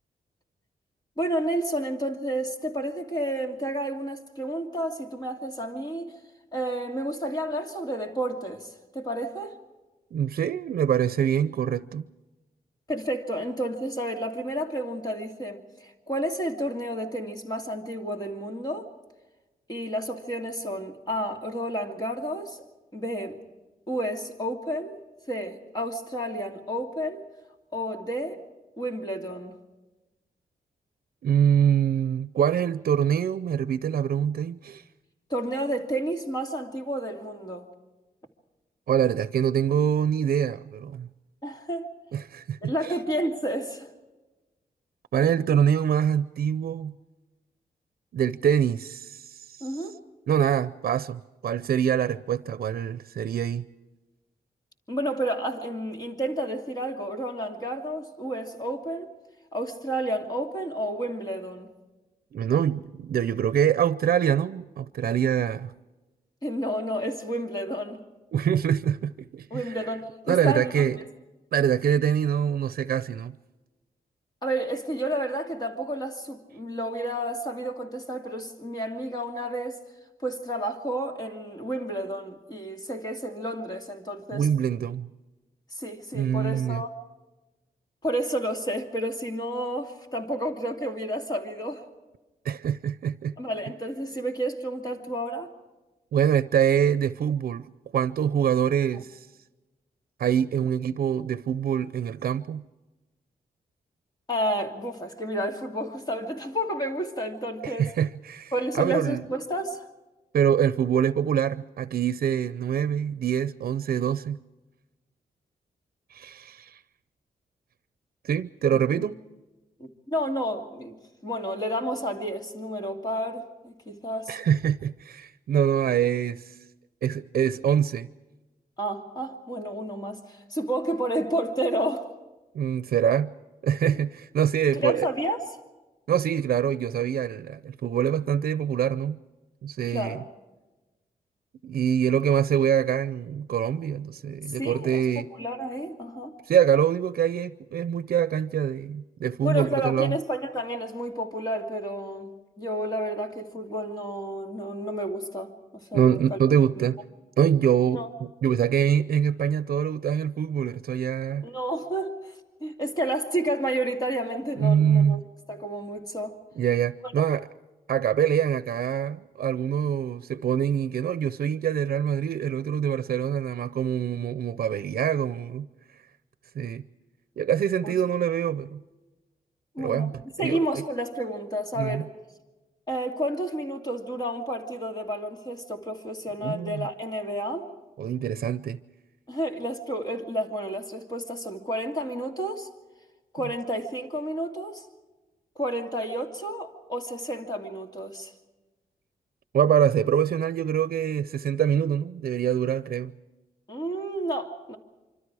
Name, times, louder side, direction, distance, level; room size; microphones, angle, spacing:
voice 1, 1.2-6.1 6.5-9.5 12.9-18.9 19.7-22.6 22.9-23.4 23.9-25.0 25.3-27.2 27.7-28.4 28.8-29.5 35.3-37.7 41.4-41.9 42.6-43.9 49.6-50.0 54.9-59.1 59.5-61.7 66.4-68.0 69.5-71.0 74.4-79.8 80.2-84.5 85.7-86.9 88.0-91.8 93.4-95.5 98.9-99.0 104.3-107.9 108.5-109.8 118.7-119.1 119.8-121.0 121.2-124.4 128.8-132.1 134.7-135.4 139.9-140.3 144.6-146.4 149.4-155.5 155.9-156.4 156.7-156.8 157.9-158.1 161.4-162.4 162.6-165.2 165.5-166.4 167.0-167.1 177.8-177.9 179.7-182.1 182.9-187.7 189.3-192.7 193.3-194.9 195.6-198.3 203.7-204.8, right 1 dB, 25° left, 2.8 m, -31 dB
voice 2, 10.1-12.0 31.2-34.8 38.9-41.1 42.1-43.0 45.1-47.0 48.1-49.7 50.3-53.7 62.3-65.7 68.3-69.8 70.3-71.0 71.5-73.3 84.3-85.1 86.1-86.8 92.4-93.4 96.1-97.7 97.9-99.3 100.2-102.6 107.6-109.3 110.3-114.4 116.1-116.8 118.2-119.2 124.3-126.6 127.0-128.1 132.5-133.3 133.6-135.1 136.1-139.2 139.6-140.2 141.6-145.3 146.5-150.2 155.9-157.0 157.4-161.4 164.6-165.2 166.6-167.5 167.9-175.7 176.5-176.8 177.4-178.8 179.8-180.8 181.8-182.0 186.4-186.9 188.0-188.8 199.5-203.1, right 9 dB, 85° right, 0.6 m, -25 dB
26.0 x 25.5 x 4.8 m
wide cardioid pair, 145°, 15 cm